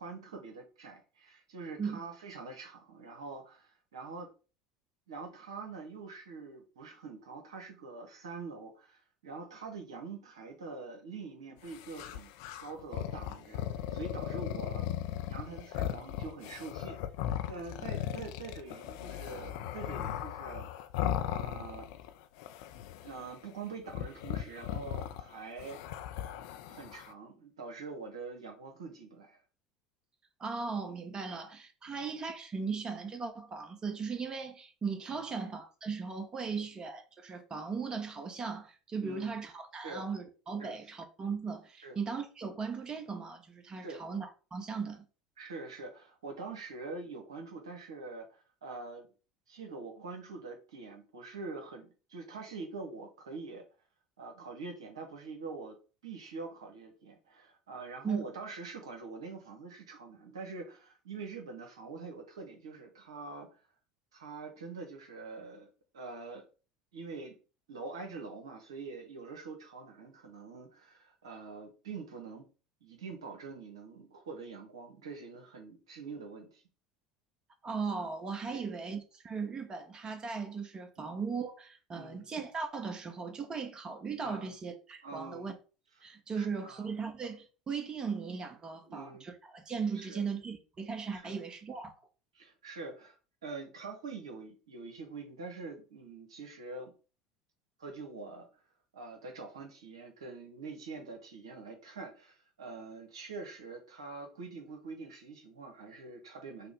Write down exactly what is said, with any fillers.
宽特别的窄，就是嗯它非常的长，然后然后然后它呢又是不是很高，它是个三楼，然后它的阳台的另一面被一个很高的楼挡着，所以导致我阳台的采光就很受限。呃，再再再者一个就是再者一个就是呃呃不光被挡着，同时然后还很长，导致我的阳光更进不来了。哦，明白了。他一开始你选的这个房子，就是因为你挑选房子的时候会选就是房屋的朝向，就比如它是嗯，朝南啊，或是，者朝北、是朝东侧。你是当时有关注这个吗？就是它是是朝哪个方向的？是是，我当时有关注，但是呃，这个我关注的点不是很，就是它是一个我可以呃考虑的点，但不是一个我必须要考虑的点。啊、然后我嗯当时是关注我那个房子是朝南，但是因为日本的房屋它有个特点，就是它它真的就是呃，因为楼挨着楼嘛，所以有的时候朝南可能呃并不能一定保证你能获得阳光，这是一个很致命的问题。哦，我还以为就是日本，它在就是房屋呃嗯建造的时候就会考虑到这嗯些采光的问题，就是所以它会规定你两个房嗯，就是两个建筑之间是的距离。我一开始还以为是这样。是，呃，它会有有一些规定，但是嗯，其实根据我呃的找房体验跟内建的体验来看，呃，确实它规定归规定，实际情况还是差别蛮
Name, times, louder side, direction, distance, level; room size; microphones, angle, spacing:
voice 1, 0.0-4.3 5.1-12.3 12.6-13.6 13.9-14.9 15.3-17.0 17.5-20.7 21.3-21.9 23.0-25.8 26.7-29.4 31.3-31.4 31.9-32.0 35.1-35.3 36.4-36.6 39.0-39.3 39.8-40.1 40.6-40.8 41.8-42.0 43.7-44.0 45.4-49.1 49.5-53.6 54.2-55.8 56.0-63.6 64.1-66.4 66.9-67.4 67.7-72.5 72.8-76.6 78.4-78.7 81.0-81.1 81.9-82.3 84.2-84.5 85.0-85.5 86.0-86.1 86.3-86.9 88.9-89.3 89.9-90.2 91.1-91.4 92.3-93.2 93.4-96.9 97.8-98.6 98.9-106.7, right 4 dB, 75° right, 0.9 m, -45 dB
sound 1, 11.7-22.1 22.4-23.3 23.9-27.1, left 11 dB, 65° left, 0.4 m, -37 dB
voice 2, 30.4-45.0 58.0-58.2 77.6-85.5 86.0-91.9, right 5 dB, 30° right, 0.9 m, -38 dB
5.8 x 2.2 x 3.4 m
figure-of-eight pair, 70°, 3 cm